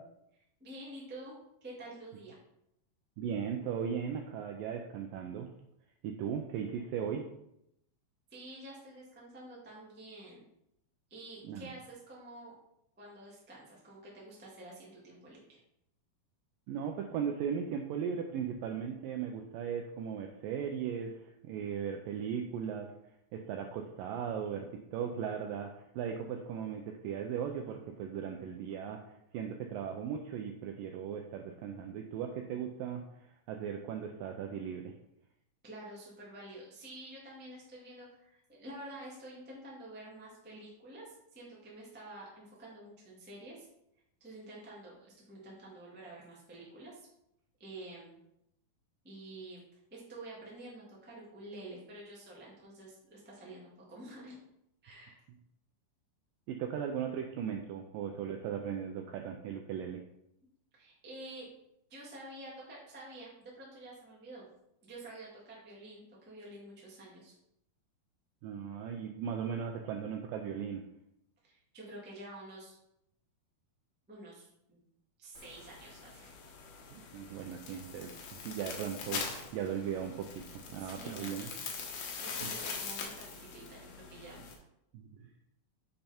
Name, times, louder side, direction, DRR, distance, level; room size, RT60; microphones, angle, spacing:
voice 1, 0.3-1.3 1.6-2.4 8.3-10.4 11.1-12.5 13.0-15.6 35.6-43.7 44.2-47.1 47.6-48.2 49.0-54.4 54.8-55.2 60.7-61.5 61.9-64.5 64.8-67.3 71.4-72.8 74.1-74.9 75.2-76.3 80.7-81.6 81.9-84.3, right 1 dB, 15° right, -5 dB, 0.3 m, -49 dB
voice 2, 3.2-5.5 6.0-7.3 11.4-11.7 16.7-22.9 23.3-29.0 29.3-34.9 56.5-60.0 68.4-70.8 76.9-81.5 82.4-82.5 84.9-85.3, right 7 dB, 85° right, 3 dB, 2.0 m, -37 dB
sound 1, 75.4-84.5, left 5 dB, 70° left, 2.9 m, -43 dB
6.8 x 5.5 x 4.3 m, 0.81 s
omnidirectional pair, 4.5 m